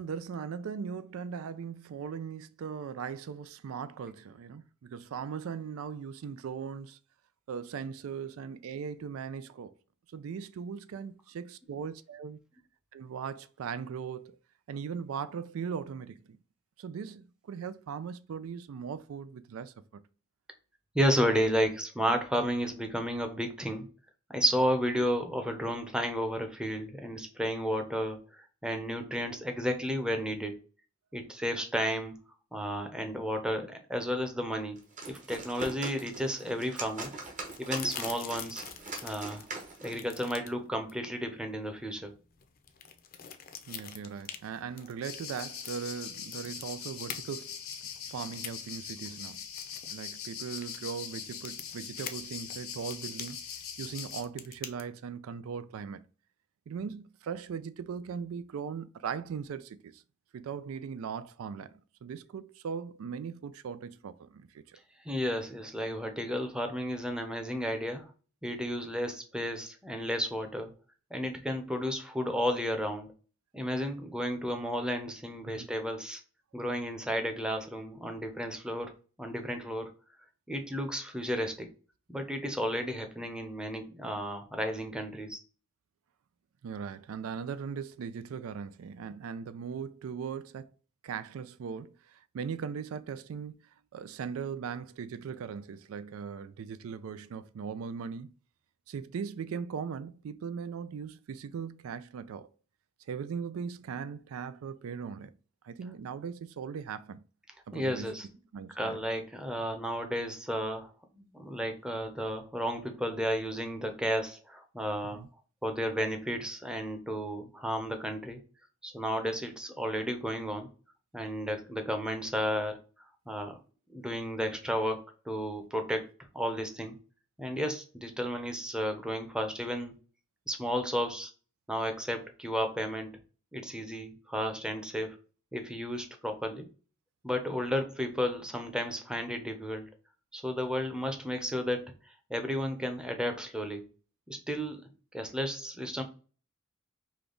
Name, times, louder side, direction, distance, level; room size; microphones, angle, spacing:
voice 1, 0.0-7.0 7.5-9.7 10.1-12.4 12.9-14.4 14.7-16.2 16.8-20.0 43.7-47.6 48.1-49.4 49.9-53.4 53.8-56.0 56.7-60.0 60.3-64.8 75.4-75.7 86.6-90.7 91.0-93.6 93.9-98.3 98.9-102.5 103.1-105.3 105.6-107.3 107.7-108.1 108.5-109.0 115.0-115.3, right 6 dB, 90° right, 0.4 m, -39 dB
voice 2, 20.9-23.9 24.3-30.6 31.1-32.1 32.5-34.8 35.1-37.1 37.6-38.6 39.0-39.5 39.8-42.1 65.0-68.1 68.4-70.7 71.1-73.1 73.5-76.2 76.5-78.9 79.2-79.9 80.5-81.7 82.1-85.4 107.7-108.3 108.7-115.2 115.6-118.4 118.8-120.7 121.1-122.8 123.3-123.6 123.9-126.1 126.3-127.0 127.4-129.9 130.5-131.3 131.7-133.2 133.5-135.2 135.5-136.7 137.2-139.9 140.3-141.8 142.3-143.9 144.3-144.8 145.1-146.0, equal, 5° right, 0.7 m, -32 dB
sound 1, 34.8-40.0, right 3 dB, 40° right, 1.0 m, -41 dB
sound 2, 37.3-54.8, left 8 dB, 45° left, 0.6 m, -46 dB
sound 3, 45.0-54.2, left 8 dB, 85° left, 1.0 m, -42 dB
5.1 x 2.3 x 3.8 m
head